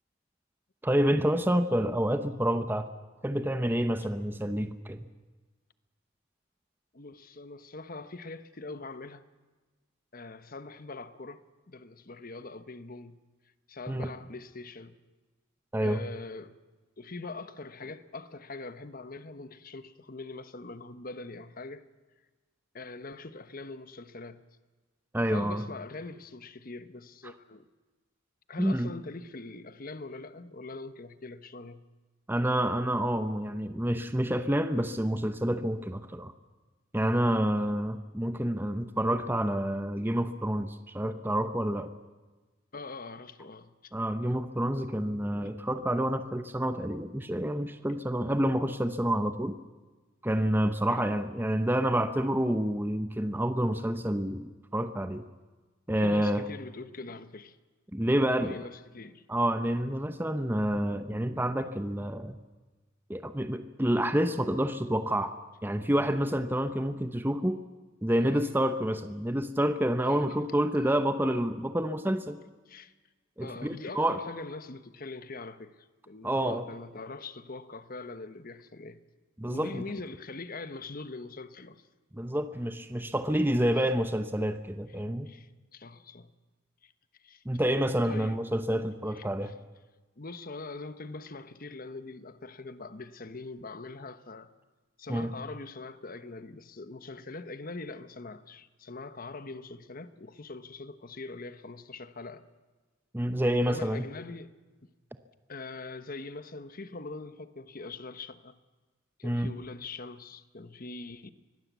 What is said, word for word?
طيب انت مثلا في اوقات الفراغ بتاعتك تحب تعمل ايه مثلا يسليك وكده؟ بص، انا الصراحه في حاجات كتير قوي بعملها. آه ساعات بحب العب كوره، ده بالنسبه للرياضه، او بينج بونج. ساعات امم. بلعب بلاي ستيشن. ايوه. آه وفي بقى اكتر الحاجات، اكتر حاجه بحب اعملها ممكن عشان مش تاخد مني مثلا مجهود بدني او حاجه، آه ان انا بشوف افلام ومسلسلات. ساعات ايوه. بسمع اغاني بس مش كتير. بس هل اصلا انت ليك في الافلام ولا لا، ولا انا ممكن احكي لك شويه؟ انا انا اه يعني مش مش افلام بس مسلسلات ممكن اكتر اه يعني انا ممكن أنا اتفرجت على جيم اوف ثرونز، مش عارف تعرفه ولا لا؟ اه اه اعرفه اه. اه جيم اوف ثرونز كان آه، اتفرجت عليه وانا في ثالث ثانوي تقريبا، مش يعني مش ثالث ثانوي، قبل ما اخش ثالث ثانوي على طول. كان آه، بصراحة حلو. يعني يعني ده انا بعتبره يمكن افضل مسلسل اتفرجت عليه. في ناس آه كتير بتقول كده على فكره. ليه في بقى؟ ناس كتير. اه لان مثلا آه يعني انت عندك الاحداث ما تقدرش تتوقعها. يعني في واحد مثلا انت ممكن ممكن تشوفه زي نيد ستارك مثلا. نيد ستارك انا اول ما اه شفته قلت ده بطل ال- بطل المسلسل. اه اتفاجئت دي ان اكتر هو. حاجة الناس بتتكلم فيها على فكرة، ان هو انت اه ما تعرفش تتوقع فعلا اللي بيحصل ايه. ودي بالظبط. الميزة اللي تخليك قاعد مشدود للمسلسل اصلا. بالظبط مش مش تقليدي زي باقي المسلسلات كده، فاهمني؟ صح صح. انت ايه مثلا طيب المسلسلات اللي اتفرجت عليها؟ بص، هو انا زي ما قلت لك بسمع كتير لان دي اكتر حاجة ب- بتسليني بعملها. فسمعت مم. عربي وسمعت اجنبي، بس مسلسلات اجنبي لا ما سمعتش. سمعت عربي مسلسلات، وخصوصا المسلسلات القصيرة اللي هي ال خمستاشر حلقة. مم. زي ايه انما مثلا؟ الاجنبي، آه زي مثلا في في رمضان اللي فات كان في اشغال شقة، كان في مم. ولاد الشمس، كان في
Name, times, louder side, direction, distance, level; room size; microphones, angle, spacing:
voice 1, 0.8-2.9 3.2-5.1 13.9-14.1 15.7-16.0 25.1-25.6 28.6-28.9 32.3-36.3 36.9-41.9 43.9-49.6 50.2-55.2 55.9-56.5 57.9-58.6 59.3-62.4 63.1-67.6 68.0-72.4 73.4-74.2 76.2-76.7 79.4-79.8 82.1-85.3 87.4-89.5 95.1-95.3 103.1-104.0 109.2-109.5, right 1 dB, 10° right, 0.9 m, -28 dB
voice 2, 6.9-9.2 10.1-13.2 13.7-14.9 15.8-16.5 17.0-21.8 22.7-24.4 25.3-27.7 28.5-31.8 42.7-43.9 50.9-51.1 56.0-57.6 58.1-59.2 68.3-68.5 70.1-70.5 72.7-72.9 73.4-75.8 76.1-79.0 79.4-81.8 85.3-86.3 86.8-86.9 87.2-87.4 88.1-88.4 89.1-89.5 90.2-94.5 95.0-102.4 103.6-104.5 105.5-108.6 109.2-111.3, left 3 dB, 45° left, 1.1 m, -42 dB
24.5 x 18.5 x 8.3 m
head